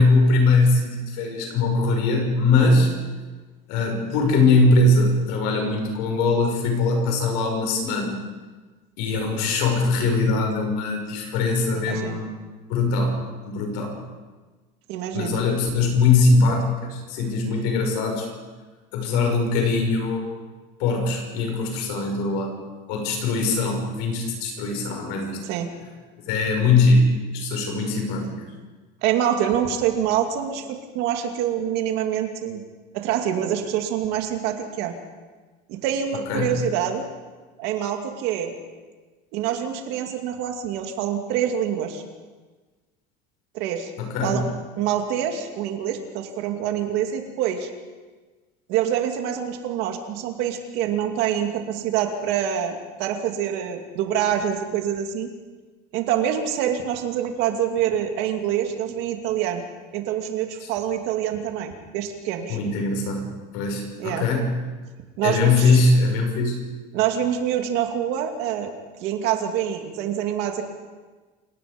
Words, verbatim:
o primeiro sítio de férias que me ocorreria, mas ah, porque a minha empresa trabalha muito com Angola, fui para lá- passar lá uma semana e é um choque de realidade, é uma diferença Imagino, mesmo brutal, brutal. Mas imagino. olha, pessoas muito simpáticas, sítios muito engraçados, apesar de um bocadinho porcos e em construção em todo o lado. Ou destruição, vindos de destruição, mais isto. Sim. Mas é muito giro, as pessoas são muito simpáticas. Em Malta, eu não gostei de Malta, mas foi porque não acho aquilo minimamente atrativo, mas as pessoas são do mais simpático que há. E tem uma Ok. curiosidade em Malta que é, e nós vimos crianças na rua assim, eles falam três línguas. Três. Ok. Falam maltês, o inglês, porque eles foram colónia inglesa, e depois, eles devem ser mais ou menos como nós, como são um país pequeno, não têm capacidade para estar a fazer eh, dobragens e coisas assim. Então, mesmo séries que nós estamos habituados a ver eh, em inglês, eles veem italiano. Então, os miúdos falam italiano também, desde pequenos. Muito engraçado. Pois, Yeah. ok. É Nós mesmo vimos, fixe, é mesmo fixe. nós vimos miúdos na rua, eh, que em casa veem desenhos animados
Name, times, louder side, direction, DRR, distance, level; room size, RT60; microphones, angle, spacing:
voice 1, 0.0-2.9 3.7-8.2 9.0-12.3 12.7-14.0 15.1-18.3 18.9-20.3 20.8-22.5 22.9-25.5 26.3-28.5 36.3-36.5 44.0-44.4 62.5-64.6 65.2-66.6, left 3 dB, 80° left, 2 dB, 6.4 m, -21 dB
voice 2, 11.7-12.2 14.9-15.4 25.4-25.7 29.0-32.6 32.9-34.9 35.7-37.0 37.6-38.5 39.3-42.0 43.5-43.9 44.2-44.4 44.8-47.7 48.7-55.3 55.9-59.6 59.9-62.6 64.0-64.3 65.2-65.8 66.9-68.7 69.0-70.6, right 9 dB, 60° right, 5 dB, 2.6 m, -26 dB
28.5 x 18.0 x 5.3 m, 1.3 s
cardioid pair, 180°, 19 cm